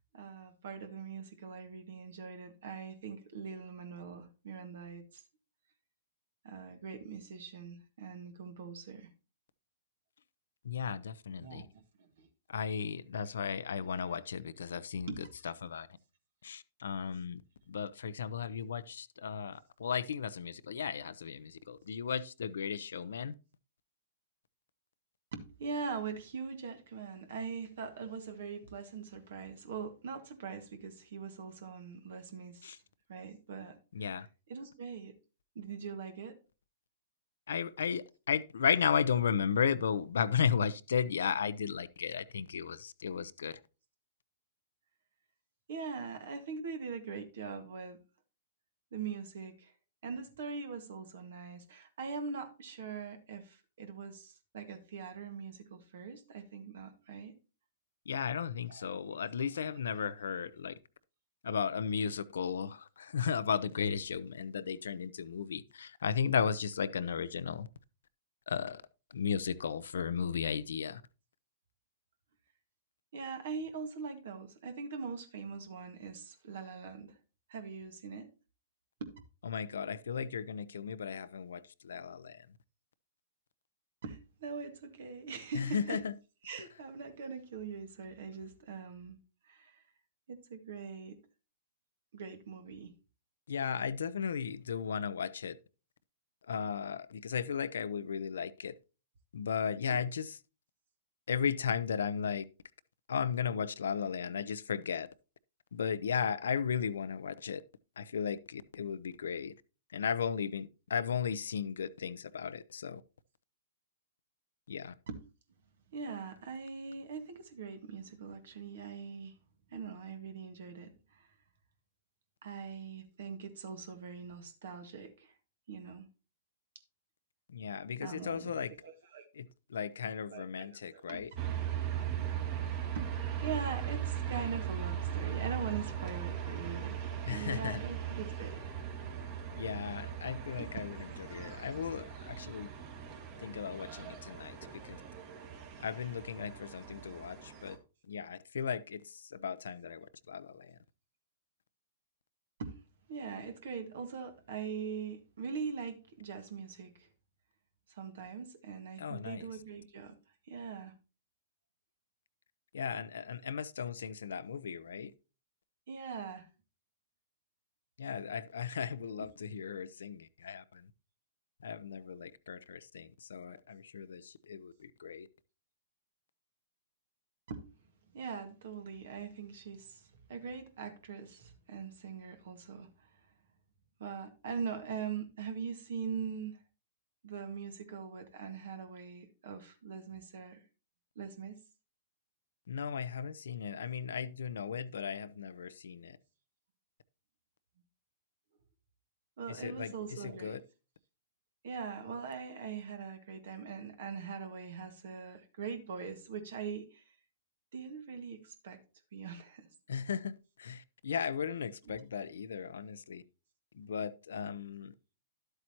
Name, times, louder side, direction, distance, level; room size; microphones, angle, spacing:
voice 1, 0.1-5.2 6.4-9.1 11.4-12.3 15.1-15.3 25.3-32.7 33.1-33.8 34.0-35.1 35.6-36.4 45.7-48.0 48.9-49.7 50.0-57.4 58.7-59.8 73.1-77.2 77.5-78.3 79.0-79.1 84.0-86.1 86.4-89.2 89.4-89.8 90.3-91.2 92.1-92.9 99.9-100.0 115.1-115.2 115.9-119.4 119.7-121.3 122.4-125.3 125.7-126.1 128.0-129.2 130.3-131.8 132.9-138.6 140.3-141.2 152.6-152.8 153.1-157.1 157.9-160.2 160.5-160.9 165.9-166.5 169.2-169.3 177.5-177.7 178.1-183.1 184.0-186.6 187.2-190.6 191.2-191.6 199.4-200.6 201.6-207.1 207.7-208.8 209.1-209.7 211.8-211.9, right 5 dB, 65° right, 1.8 m, -42 dB
voice 2, 10.6-11.6 12.5-15.1 15.4-15.9 16.4-17.4 17.7-23.3 32.6-32.8 33.9-34.3 37.5-43.5 58.1-60.7 61.4-67.7 68.5-68.8 69.1-71.0 79.5-82.4 85.6-86.1 93.5-95.6 96.5-98.7 99.3-100.4 101.3-102.4 103.1-105.1 105.7-107.6 108.0-109.5 109.9-113.0 114.7-114.9 127.5-128.7 129.3-131.3 137.3-137.8 139.5-141.0 141.3-142.7 143.4-144.6 144.8-145.0 145.8-147.8 148.1-150.7 159.0-159.5 162.7-165.1 168.0-170.9 171.6-175.3 192.7-196.2 199.5-199.9 200.4-200.6 209.9-210.3 210.6-213.2 213.8-214.9, left 7 dB, 75° left, 0.6 m, -35 dB
sound 1, 131.4-147.8, right 10 dB, 45° right, 2.3 m, -39 dB
12.0 x 7.9 x 2.9 m
hypercardioid pair, 115°, 0 cm